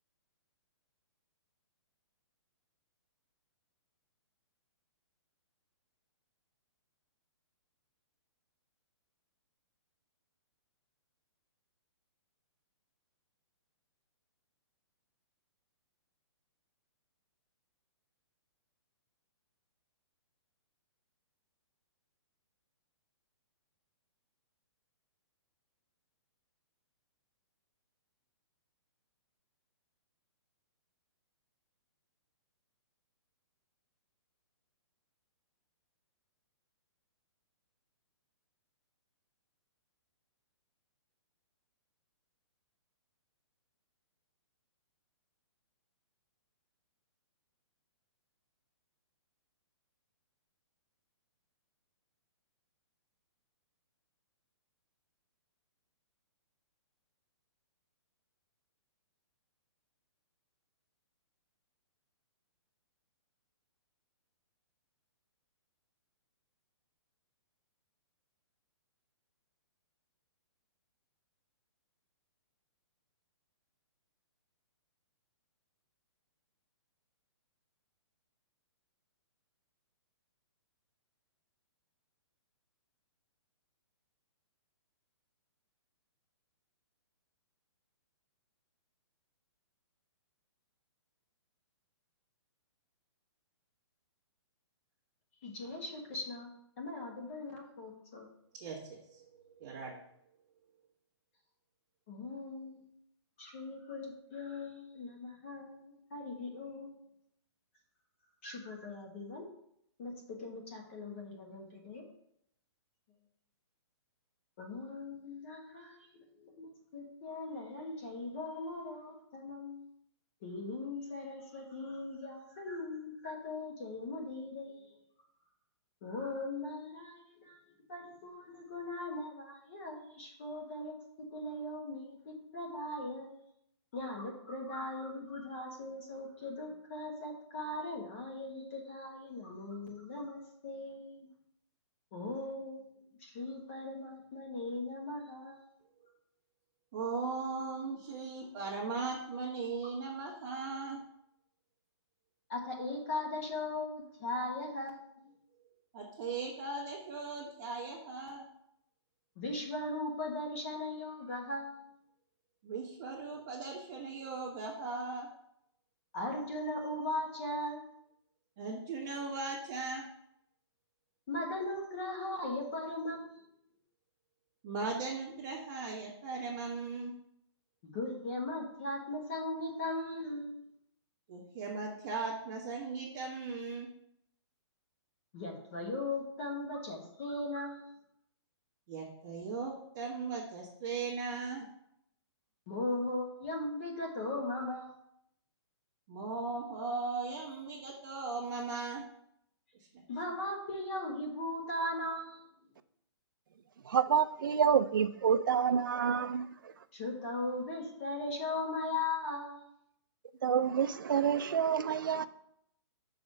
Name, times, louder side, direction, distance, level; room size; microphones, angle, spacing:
voice 1, 95.4-96.5 96.8-98.2 102.1-102.8 103.4-107.0 108.4-109.4 110.0-112.0 114.6-116.7 116.9-119.8 120.4-125.0 126.0-127.6 127.9-131.0 131.3-133.3 133.9-141.3 142.1-142.8 143.2-145.6 152.5-155.3 159.4-161.9 166.1-167.8 171.3-173.4 177.9-180.7 185.3-187.9 192.7-194.9 200.1-202.4 206.9-209.7, left 2 dB, 25° left, 1.4 m, -39 dB
voice 2, 98.6-99.2 99.6-100.0 146.9-151.0 155.9-158.5 162.6-165.3 168.6-170.1 174.6-177.1 181.3-183.9 188.9-191.7 196.1-199.0, right 4 dB, 20° right, 1.4 m, -38 dB
voice 3, 203.9-206.5 210.4-212.3, right 7 dB, 45° right, 0.5 m, -28 dB
6.2 x 4.8 x 6.7 m
hypercardioid pair, 180°, 15 cm